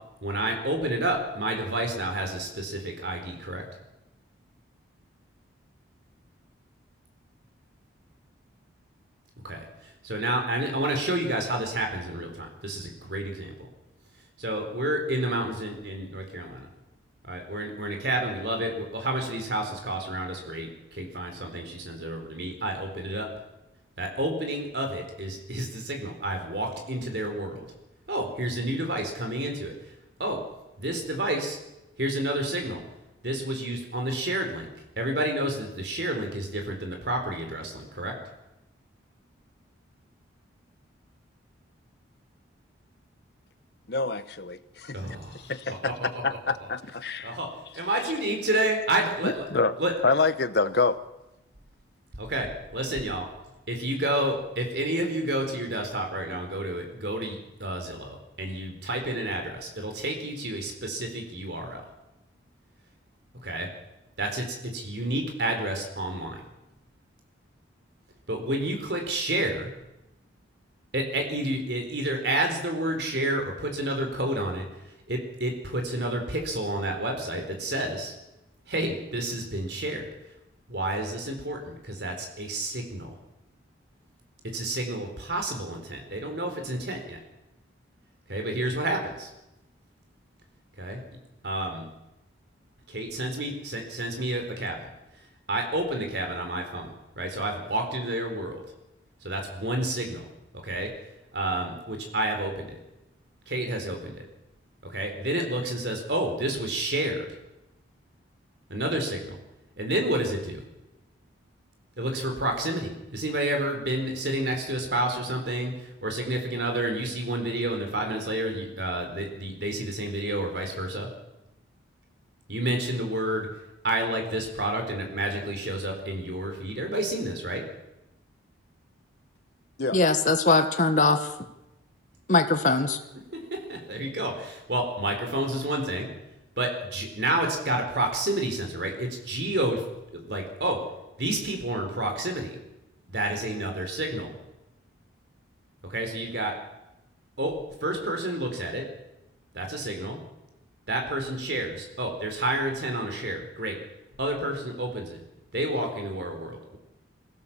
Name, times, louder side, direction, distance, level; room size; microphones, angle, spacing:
voice 1, 0.2-3.6 9.4-13.7 14.4-16.7 17.2-23.3 24.0-27.7 28.1-29.9 30.2-30.4 30.8-31.6 32.0-32.8 33.2-34.7 35.0-38.2 44.9-46.7 47.2-49.4 49.8-49.9 52.1-53.3 53.7-61.9 63.4-63.7 64.2-66.4 68.3-69.7 70.9-74.7 75.1-78.1 78.7-80.1 80.7-83.1 84.4-87.2 88.3-89.3 90.8-91.0 91.4-91.9 92.9-94.9 95.5-98.6 99.2-100.9 101.3-102.8 103.5-104.3 104.8-107.3 108.7-109.4 109.8-110.6 112.0-121.1 122.5-123.5 123.8-127.7 133.1-136.1 136.6-139.9 140.1-140.8 141.2-142.6 143.1-144.3 145.9-146.6 147.4-148.9 149.5-150.2 150.9-153.8 154.2-155.2 155.5-156.8, right 1 dB, 70° right, 4.3 m, -30 dB
voice 2, 43.9-45.0 45.5-45.9 46.2-47.4 49.2-49.7 50.0-51.0 129.8-130.0, left 3 dB, 60° left, 1.0 m, -26 dB
voice 3, 129.9-131.3 132.3-133.0, left 3 dB, 45° left, 1.6 m, -21 dB
22.5 x 16.5 x 7.4 m
head